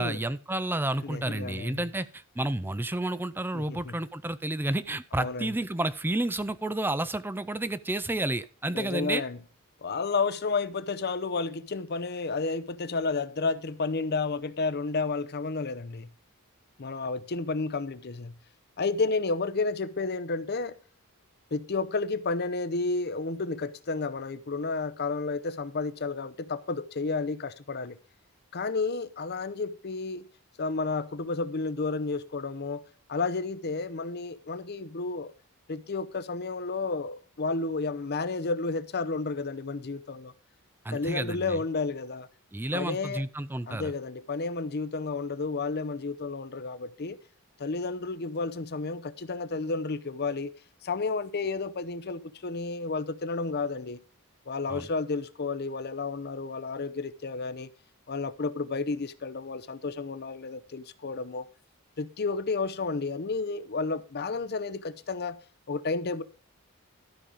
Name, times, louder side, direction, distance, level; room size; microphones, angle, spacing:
voice 1, 0.0-9.2 40.8-41.6 42.5-43.9 54.7-54.9, right 1 dB, 10° right, 0.4 m, -31 dB
voice 2, 1.0-1.9 3.5-4.0 5.2-5.6 8.7-9.4 9.8-16.1 16.8-18.4 18.8-20.8 21.5-28.0 28.5-30.3 30.6-32.8 33.1-35.3 35.7-40.3 40.9-42.3 42.7-43.2 43.7-47.2 47.6-50.5 50.8-54.0 54.5-57.7 58.1-61.5 62.0-65.4 65.7-66.2, left 3 dB, 45° left, 0.7 m, -31 dB
12.5 x 5.4 x 4.9 m
head